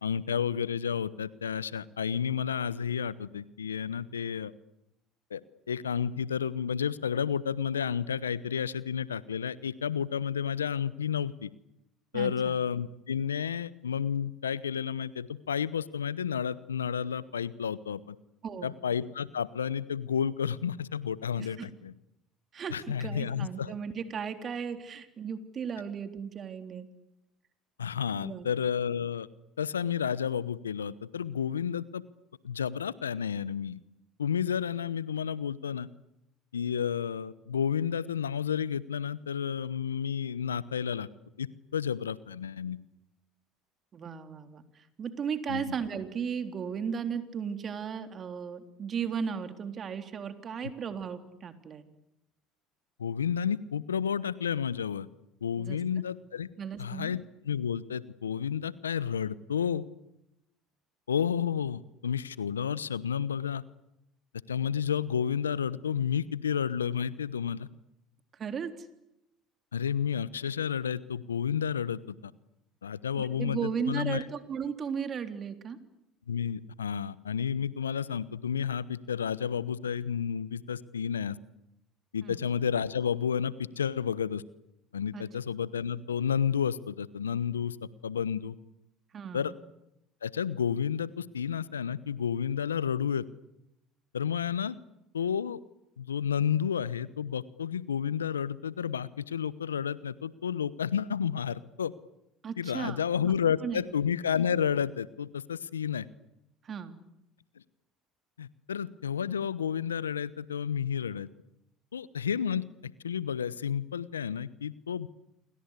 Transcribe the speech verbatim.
अंगठ्या वगैरे ज्या होत्या त्या अशा आईने मला आजही आठवतंय, की आहे ना ते अ, एक अंगठी तर म्हणजे सगळ्या बोटांमध्ये अंगठ्या काहीतरी अशा तिने टाकलेल्या. एका बोटामध्ये माझ्या अंगठी नव्हती. तर अच्छा. अ, तिने मग काय केलेलं माहिती आहे, तो पाईप असतो माहिती आहे, नळात नळाला पाईप लावतो आपण. त्या हो. पाईपला कापलं आणि ते गोल करून माझ्या बोटामध्ये टाकले. आणि काय सांगता? असं म्हणजे काय-काय युक्ती लावली आहे तुमच्या आईने. हां, वाह! तर अ, तसा मी राजा बाबू केलं होतं. तर गोविंदाचा जबरा फॅन आहे यार मी. तुम्ही जर आहे ना, मी तुम्हाला बोलतो ना, की अ, गोविंदाचं नाव जरी घेतलं ना, तर अ, मी नाचायला लागतो. इतकं जबरा फॅन आहे मी. वाह, वाह, वाह! मग तुम्ही काय हं. सांगाल, की गोविंदाने तुमच्या अ, जीवनावर, तुमच्या आयुष्यावर काय प्रभाव टाकलाय? गोविंदाने खूप प्रभाव टाकलाय माझ्यावर. जसं? गोविंद अरे मला काय सांगा? तुम्ही बोलतायत? गोविंदा काय रडतो. हो, हो, हो, हो. तुम्ही शोला और शबनम बघा. त्याच्यामध्ये जेव्हा गोविंदा रडतो, मी किती रडलोय माहिती आहे तुम्हाला? खरंच? अरे, मी अक्षरशः रडायचो. गोविंदा रडत होता. राजा म्हणजे बाबूमध्ये गोविंदा तुम्हाला रडतो माहिती म्हणून तुम्ही रडले का? मी हां. आणि मी तुम्हाला सांगतो, तुम्ही हा पिक्चर राजा बाबूचा एक मूव्हीचा सीन आहे असा, की हं. त्याच्यामध्ये राजा बाबू आहे ना पिक्चर बघत असतो आणि अच्छा. त्याच्यासोबत आहे ना तो नंदू असतो त्याचा, नंदू सबका बंधू. तर हां. त्याच्यात गोविंदा तो सीन असा आहे ना, की गोविंदाला रडू येतं. तर मग आहे ना, तो जो नंदू आहे, तो बघतो की गोविंदा रडतोय, तर बाकीचे लोकं रडत नाहीत. तर तो लोकांना मारतो. की अच्छा, राजा बाबू असं पण आहे. रडतायत, तुम्ही का नाही रडत आहे? तो तसा सीन आहे. हां. तर तेव्हा जेव्हा गोविंदा रडायचा, तेव्हा मीही रडायचो. तो हे म्हणजे ॲक्चुअली बघा सिंपल काय आहे ना, की तो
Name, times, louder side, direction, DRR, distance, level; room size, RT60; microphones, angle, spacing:
voice 1, 0.0-4.5 5.3-5.4 5.7-11.5 12.1-18.2 18.6-21.9 22.7-23.7 27.8-29.3 29.6-32.0 32.4-33.8 34.2-35.9 36.5-41.1 41.4-41.5 41.7-42.8 45.5-45.8 53.0-55.1 55.4-56.5 56.8-59.9 61.1-63.6 64.5-67.7 69.7-72.3 72.8-74.2 76.3-81.4 82.1-84.4 84.9-88.6 89.3-89.5 90.2-93.2 94.1-94.8 95.1-95.6 96.0-101.9 102.6-106.1 108.4-111.3 111.9-115.1, left 8 dB, 90° left, 19 dB, 0.9 m, -31 dB
voice 2, 12.1-12.6 18.4-18.7 21.4-21.7 22.5-26.9 28.1-28.5 43.9-44.6 45.0-51.9 55.6-56.0 56.6-57.1 68.4-68.9 73.2-75.8 82.2-82.4 85.1-85.2 89.1-89.5 102.4-103.0 103.6-103.8 106.6-107.0, right 7 dB, 40° right, 8 dB, 3.6 m, -36 dB
28.5 x 24.0 x 8.4 m, 0.85 s
hypercardioid pair, 65°, 0 cm